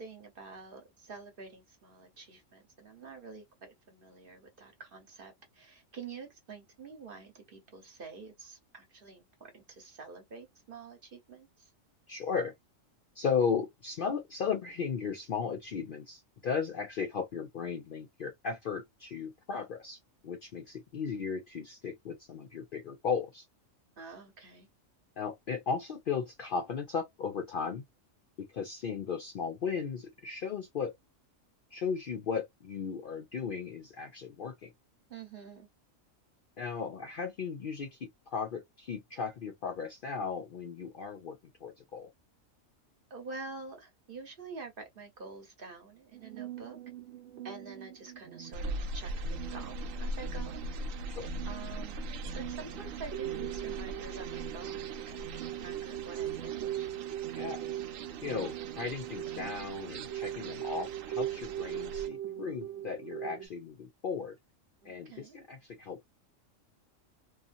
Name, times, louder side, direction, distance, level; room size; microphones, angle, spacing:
voice 1, 0.0-11.7 24.0-24.7 35.1-35.7 43.1-46.8 47.4-50.6 51.4-52.0 52.3-56.9 64.8-65.4, right 4 dB, 50° right, 1.0 m, -47 dB
voice 2, 12.1-12.5 13.2-23.4 25.2-27.8 28.4-30.9 31.7-34.7 36.6-42.1 51.1-51.3 57.4-57.7 58.2-64.4 64.8-66.1, left 6 dB, 60° left, 0.6 m, -36 dB
sound 1, 46.1-63.5, right 12 dB, 65° right, 1.1 m, -40 dB
Evening birds light rain dripping gutter, 48.5-62.1, right 1 dB, 85° right, 1.0 m, -41 dB
2.7 x 2.4 x 2.5 m
omnidirectional pair, 1.3 m